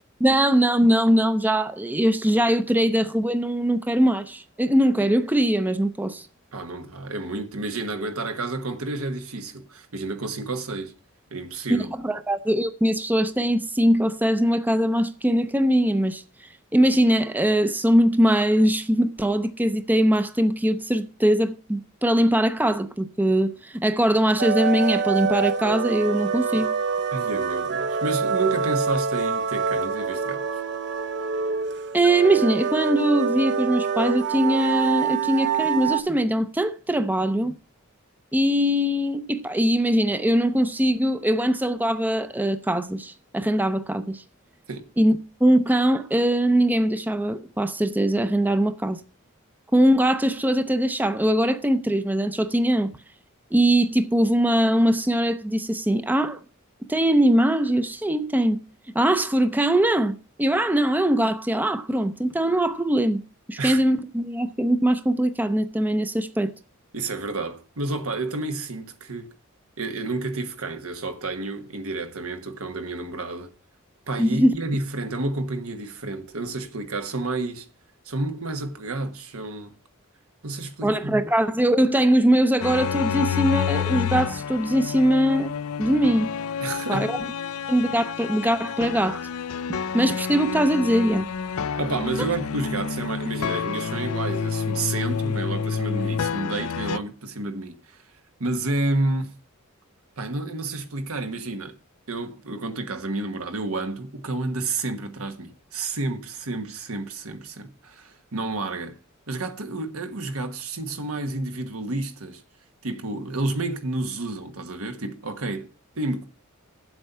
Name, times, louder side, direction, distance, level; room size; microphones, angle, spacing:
voice 1, 0.2-6.3 11.7-16.2 16.7-26.7 31.9-37.5 38.3-44.2 45.0-49.0 49.7-52.9 53.5-56.4 56.9-58.6 58.9-63.2 63.5-66.5 74.2-74.6 80.8-85.5 85.8-86.3 86.9-87.2 87.7-89.3 89.9-91.3, right 1 dB, 10° right, 0.6 m, -21 dB
voice 2, 6.5-10.9 11.3-11.9 27.1-30.4 44.7-44.9 63.6-63.8 66.9-69.3 69.8-73.5 74.1-77.7 78.0-79.7 80.4-81.2 86.6-87.1 91.8-98.0 98.4-99.3 100.2-101.8 102.1-109.0 109.3-112.4 112.8-115.7 116.0-116.3, right 2 dB, 80° right, 1.3 m, -30 dB
sound 1, 24.4-36.0, right 5 dB, 55° right, 0.8 m, -26 dB
sound 2, 82.6-97.0, left 6 dB, 85° left, 0.5 m, -29 dB
8.2 x 8.0 x 5.5 m
head